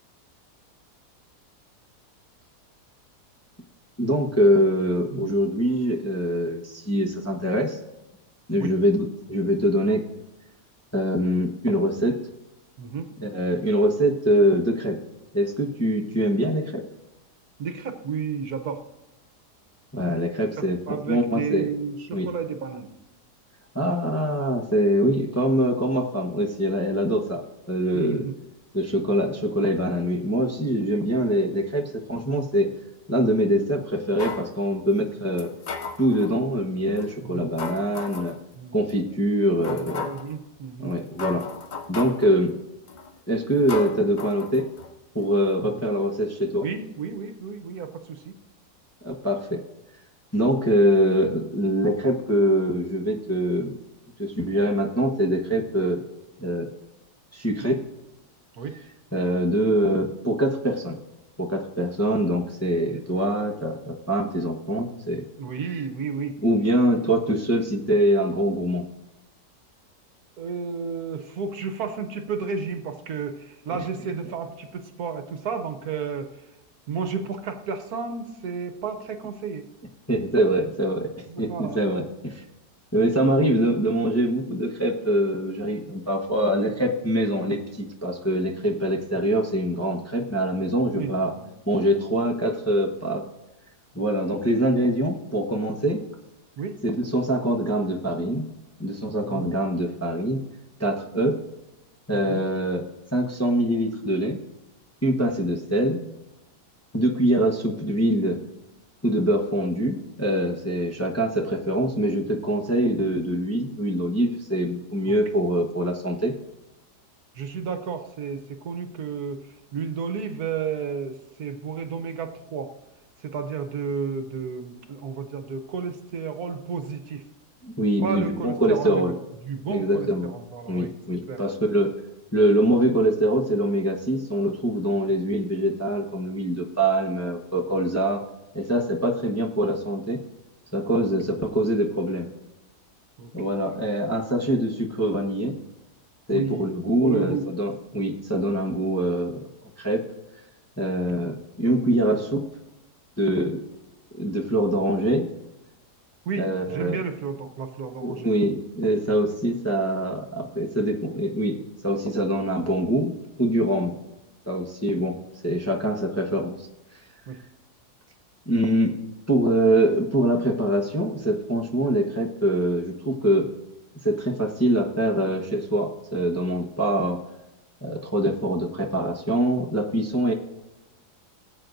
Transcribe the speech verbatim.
Donc, euh, aujourd'hui, euh, si ça t'intéresse, je Oui. vais, je vais te donner euh, une recette, Mhm. euh, une recette euh, de crêpes. Est-ce que tu, tu aimes bien les crêpes? Des crêpes, oui, j'adore. Voilà, les crêpes, c'est Crêpes franchement, avec moi, c'est... des Oui. chocolats et des bananes. Ah, c'est... Oui, comme, comme ma femme aussi, elle, elle adore ça. Euh, Le, le chocolat, chocolat et banane, oui. Moi aussi, j'aime bien les, les crêpes. C'est, franchement, c'est l'un de mes desserts préférés parce qu'on peut mettre euh, tout dedans, euh, miel, chocolat, banane, confiture. euh, Mhm, mhm. ouais, voilà. Donc, euh, est-ce que tu as de quoi noter pour euh, refaire la recette chez toi? Oui, oui, oui, oui, oui, il n'y a pas de souci. Ah, parfait. Donc, euh, les crêpes que je vais te, te suggérer maintenant, c'est des crêpes euh, euh, sucrées Oui, euh, de, pour quatre personnes. Pour quatre personnes, donc c'est toi, ta, ta femme, tes enfants, c'est, oui, oui, oui. ou bien toi tout seul si tu es un gros gourmand. Euh, faut que je fasse un petit peu de régime parce que là, j'essaie de faire un petit peu de sport et tout ça. Donc, euh, manger pour quatre personnes, c'est pas très conseillé. C'est vrai, c'est vrai, c'est Voilà. vrai. Oui, ça m'arrive de, de manger beaucoup de crêpes. Euh, j'arrive parfois à les crêpes maison, les petites, parce que les crêpes à l'extérieur, c'est une grande crêpe, mais à la maison, je vais Oui. manger trois, quatre euh, pas. Voilà, donc les ingrédients, pour commencer, Oui. c'est deux cent cinquante grammes de farine, deux cent cinquante Mhm, grammes de farine, quatre œufs, mhm, euh, cinq cents millilitres de lait, une pincée de sel, deux cuillères à soupe d'huile ou de beurre fondu. Euh, c'est chacun ses préférences, mais je te conseille de, de l'huile, l'huile d'olive, c'est beaucoup mieux ok. pour, euh, pour la santé. Je suis d'accord, c'est c'est connu que l'huile d'olive, euh, c'est bourré d'oméga trois, c'est-à-dire de, de, on va dire de cholestérol positif. Oui, Pas du, le du bon cholestérol mauvais, cholestérol. du bon Exactement. cholestérol. Voilà, oui, Oui, c'est oui. clair. Parce que le, le, le mauvais cholestérol, c'est l'oméga six. On le trouve dans les huiles végétales comme l'huile de palme, euh, colza. Et ça, c'est pas très bien pour la santé. Ça cause, ça peut causer des problèmes. Ok. Voilà. Et un sachet de sucre vanillé. C'est pour le Oui, pour goût. le euh, Ça goût. donne, oui, ça donne un goût euh, aux crêpes. Euh, une cuillère à soupe de, de fleur d'oranger. Oui, j'aime Euh, bien le fleur d'or- la fleur d'oranger. Oui, et ça aussi, ça, après, ça dépend. Et oui, ça aussi, ça donne un bon goût ou du rhum. Ça aussi, bon, c'est chacun sa préférence. Oui. Hum, pour, euh, pour la préparation, c'est franchement les crêpes, euh, je trouve que c'est très facile à faire euh, chez soi. Ça ne demande pas euh, trop d'efforts de préparation. La cuisson est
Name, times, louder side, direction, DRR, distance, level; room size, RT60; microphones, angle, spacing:
voice 1, 4.0-7.8 8.5-10.0 10.9-12.2 13.2-15.0 15.3-16.8 19.9-21.7 22.1-22.3 23.7-27.4 27.7-28.2 28.7-32.7 33.1-35.5 36.0-38.3 38.7-40.1 40.8-41.4 41.9-42.5 43.3-44.7 45.1-46.7 49.0-49.6 50.3-53.8 54.2-56.0 56.4-56.7 57.3-57.8 59.1-61.0 61.4-65.2 66.4-68.9 80.1-82.4 82.9-91.3 91.7-93.2 93.9-96.0 96.8-98.5 98.8-100.4 100.8-101.4 102.1-102.8 103.1-104.4 105.0-106.0 106.9-108.4 109.0-116.3 127.6-129.1 129.7-130.3 130.7-131.9 132.3-138.2 138.5-140.2 140.7-142.3 143.3-145.5 146.3-149.5 149.8-150.0 150.8-152.4 153.2-153.6 154.2-155.3 156.4-157.0 158.0-161.6 161.8-163.9 164.5-165.2 165.4-167.0 168.5-169.0 169.3-173.5 174.0-177.2 177.8-180.3, right 1 dB, 10° left, 0 dB, 0.8 m, -24 dB
voice 2, 17.6-18.8 20.6-22.9 27.9-28.3 37.2-37.5 38.5-38.8 40.0-40.9 45.6-45.8 46.6-48.3 58.6-58.8 65.4-66.4 70.4-76.3 76.9-79.7 81.3-81.8 90.9-91.5 96.6-96.8 99.0-99.5 102.1-102.4 105.2-105.4 115.1-115.2 117.3-122.7 123.2-127.2 128.0-129.0 129.4-130.9 131.3-131.4 141.0-141.1 143.2-143.3 146.3-146.7 147.0-147.5 151.1-151.2 156.3-158.3 167.3-167.4, right 6 dB, 70° right, 8 dB, 1.4 m, -32 dB
sound 1, 34.2-34.5 35.4-36.4 37.0-37.1 37.6-38.4 38.9-39.0 39.6-40.3 40.9-41.0 41.2-42.3 42.9-43.2 43.7-44.9 45.2-45.3, left 4 dB, 75° left, 0.4 m, -34 dB
19.0 x 8.6 x 2.6 m, 0.96 s
omnidirectional pair, 1.8 m